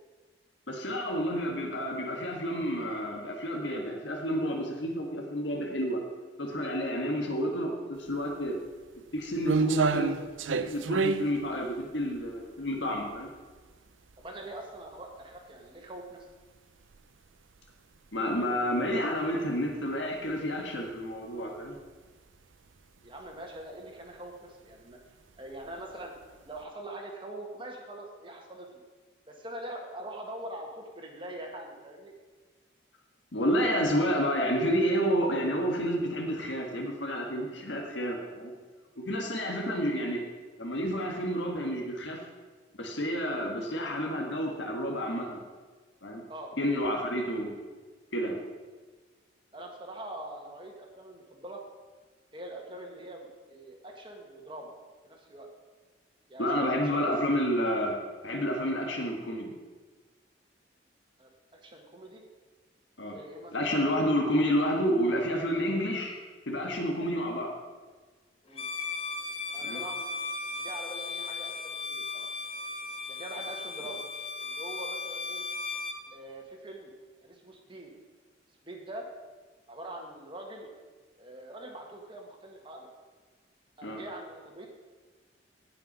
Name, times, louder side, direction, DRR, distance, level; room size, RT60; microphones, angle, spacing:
voice 1, 0.7-6.0 6.4-8.6 9.1-10.1 10.5-13.3 18.1-21.8 33.3-38.5 39.0-40.2 40.6-42.2 42.8-45.4 46.0-46.2 46.6-47.5 48.1-48.4 56.4-58.0 58.2-59.5 63.0-63.2 63.5-66.1 66.5-67.5 69.6-69.8 73.8-73.9 83.8-84.0, equal, 70° left, 1 dB, 1.6 m, -30 dB
sound 1, 8.1-8.2 8.7-13.7 14.1-14.2 14.9-15.0 15.3-15.4 16.4-16.5 16.8-17.0 17.5-17.6 17.9-18.0 20.2-20.3 21.6-21.9 22.3-22.7 23.0-23.2 23.6-23.7 24.7-24.9 25.5-26.2 26.6-26.7, right 4 dB, 85° right, 0.6 m, -29 dB
voice 2, 14.2-16.3 23.0-25.0 25.4-26.1 26.4-28.8 29.3-32.1 39.6-39.8 46.3-46.5 49.5-51.6 52.3-54.7 55.0-55.5 56.3-57.1 61.2-62.2 63.1-63.5 68.5-68.7 69.5-72.3 73.1-74.0 74.4-75.4 76.1-76.9 77.2-77.9 78.6-79.0 79.7-80.7 81.2-82.9 83.8-84.7, right 1 dB, 25° right, 1 dB, 1.7 m, -43 dB
Bowed string instrument, 68.5-76.0, left 3 dB, 30° left, 1.0 m, -36 dB
16.5 x 5.9 x 5.5 m, 1.4 s
head